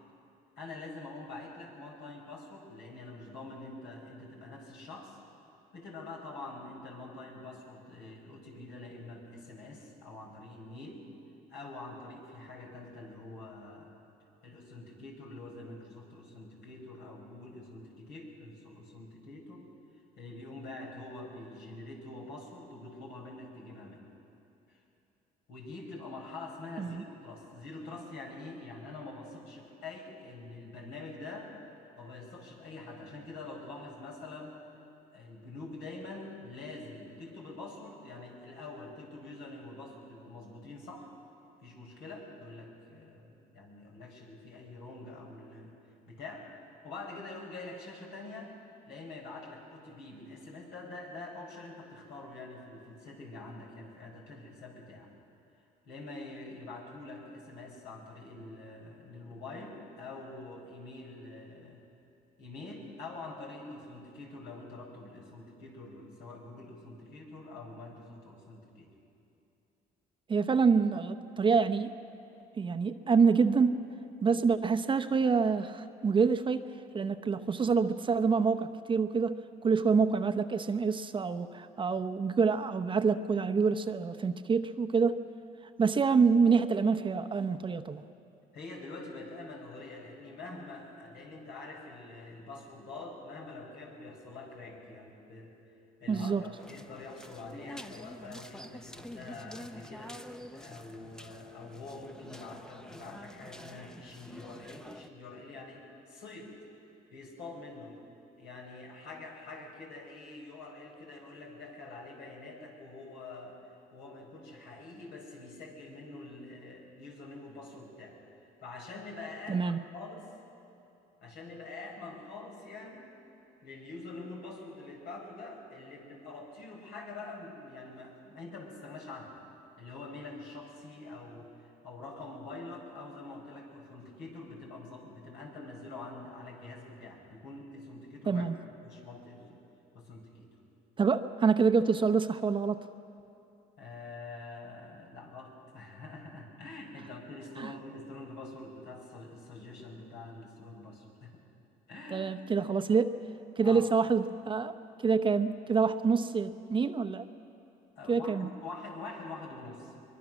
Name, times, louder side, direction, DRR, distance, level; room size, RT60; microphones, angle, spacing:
voice 1, 0.6-5.2 5.7-11.1 11.5-13.9 14.4-19.6 20.2-24.0 24.7-24.8 25.5-31.5 32.0-34.6 35.1-41.1 41.6-45.7 46.1-46.5 46.8-48.5 48.9-55.1 55.9-61.8 62.4-68.9 88.5-95.5 96.0-100.3 100.5-106.5 107.1-108.0 108.4-113.6 113.9-118.2 118.6-120.3 121.2-123.1 123.6-129.3 129.8-138.4 138.8-139.6 139.9-140.5 143.8-151.4 151.9-152.3 153.6-153.9 158.0-160.0, left 2 dB, 80° left, 0 dB, 5.0 m, -45 dB
voice 2, 70.3-71.9 72.6-73.7 74.2-76.6 76.9-79.4 79.6-85.2 85.8-88.0 96.1-96.4 119.5-119.8 138.3-138.6 141.0-142.8 147.6-147.7 152.1-153.1 153.6-154.7 155.0-157.3 158.1-158.5, right 5 dB, 30° right, 9 dB, 0.8 m, -27 dB
sound 1, 96.6-105.1, left 1 dB, 5° left, 0.7 m, -48 dB
23.5 x 22.0 x 6.2 m, 2.7 s
cardioid pair, 110°, 17 cm